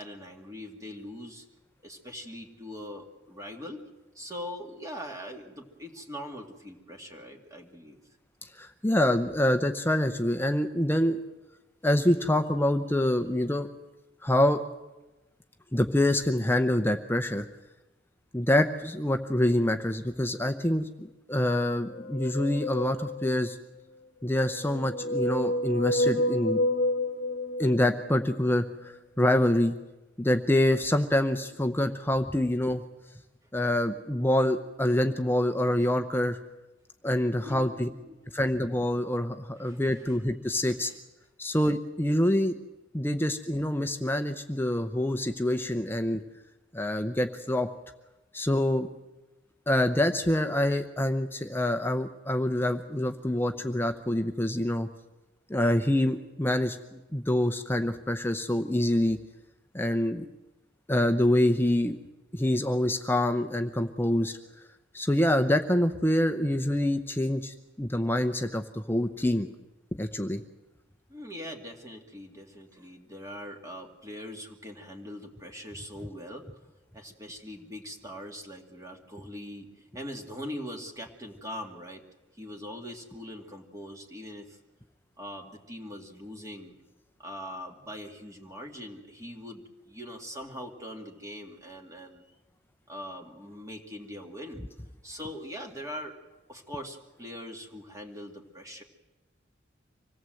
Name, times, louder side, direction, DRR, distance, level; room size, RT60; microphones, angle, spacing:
voice 1, 0.0-1.4 1.8-3.8 4.1-8.0 35.8-35.9 37.5-38.4 39.7-40.2 40.6-41.0 71.1-76.4 76.9-82.0 82.3-84.6 85.2-86.7 87.2-92.2 92.9-94.6 95.0-96.2 96.5-98.8, equal, 15° right, 1 dB, 2.2 m, -42 dB
voice 2, 8.4-11.2 11.8-13.7 14.2-14.6 15.7-17.5 18.3-23.6 24.2-26.6 27.6-29.8 30.2-32.8 33.5-36.4 37.0-37.9 38.3-40.9 41.4-42.6 42.9-46.2 46.7-47.7 48.3-48.9 49.7-54.9 55.5-59.2 59.7-60.3 60.9-62.0 62.3-64.4 64.9-69.5 69.9-70.4, left 1 dB, 10° left, 7 dB, 0.8 m, -26 dB
sound 1, 21.9-23.5 24.4-28.3, left 1 dB, 45° left, 1.2 m, -29 dB
25.5 x 17.5 x 7.8 m, 1.1 s
head